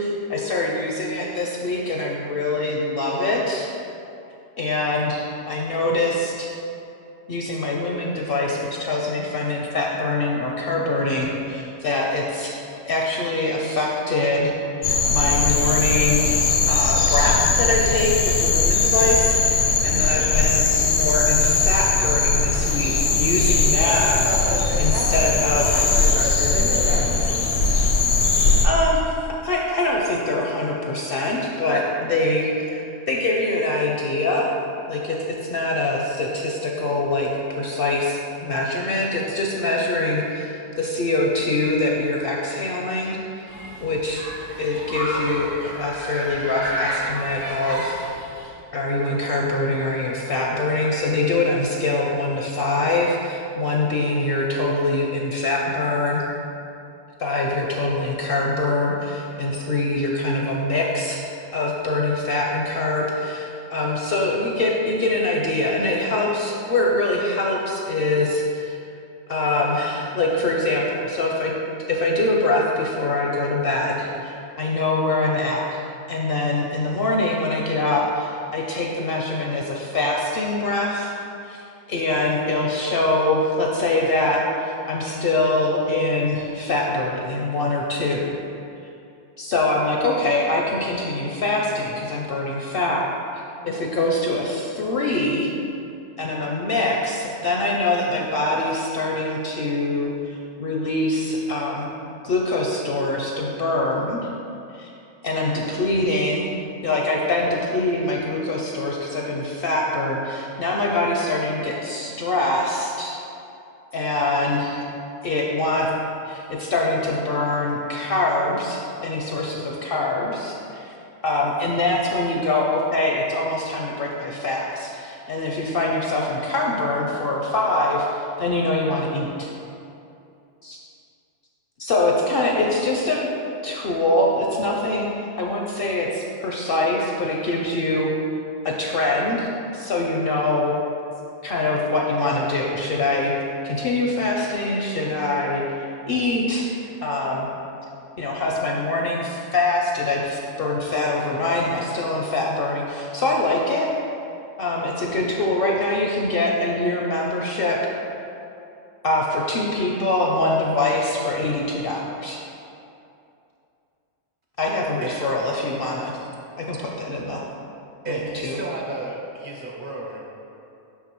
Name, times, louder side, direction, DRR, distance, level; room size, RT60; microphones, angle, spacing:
voice 1, 0.0-3.7 4.6-6.5 7.3-12.6 12.9-14.5 15.1-16.4 16.7-24.2 24.8-26.0 28.6-29.1 29.4-34.5 34.9-43.5 43.8-44.2 44.6-48.2 48.7-56.2 57.2-61.3 61.5-68.8 69.3-71.5 71.9-75.8 76.1-81.1 81.4-81.6 81.9-88.3 89.4-93.1 93.6-95.5 96.2-100.1 100.6-101.9 102.2-104.2 104.7-104.9 105.2-106.5 106.8-113.2 113.9-114.8 115.2-115.9 116.3-120.9 121.2-128.1 128.4-129.5 130.6-130.8 131.8-133.2 133.6-135.1 135.4-138.1 138.6-139.5 139.7-140.8 141.4-143.3 143.6-146.7 147.0-147.5 148.2-153.9 154.6-157.9 159.0-162.4 164.6-166.1 166.6-167.4 168.1-168.6, left 2 dB, 60° left, -1 dB, 0.6 m, -23 dB
sound 1, 14.8-28.7, left 4 dB, 80° left, 1.0 m, -19 dB
voice 2, 23.9-25.1 25.6-27.3, right 1 dB, 70° right, -2 dB, 1.1 m, -29 dB
Human group actions, 43.5-48.5, right 1 dB, 85° right, 1.6 m, -31 dB
voice 3, 165.8-166.3 168.0-170.2, right 2 dB, 50° right, -2 dB, 0.8 m, -32 dB
5.9 x 5.7 x 2.9 m, 2.7 s
omnidirectional pair, 1.3 m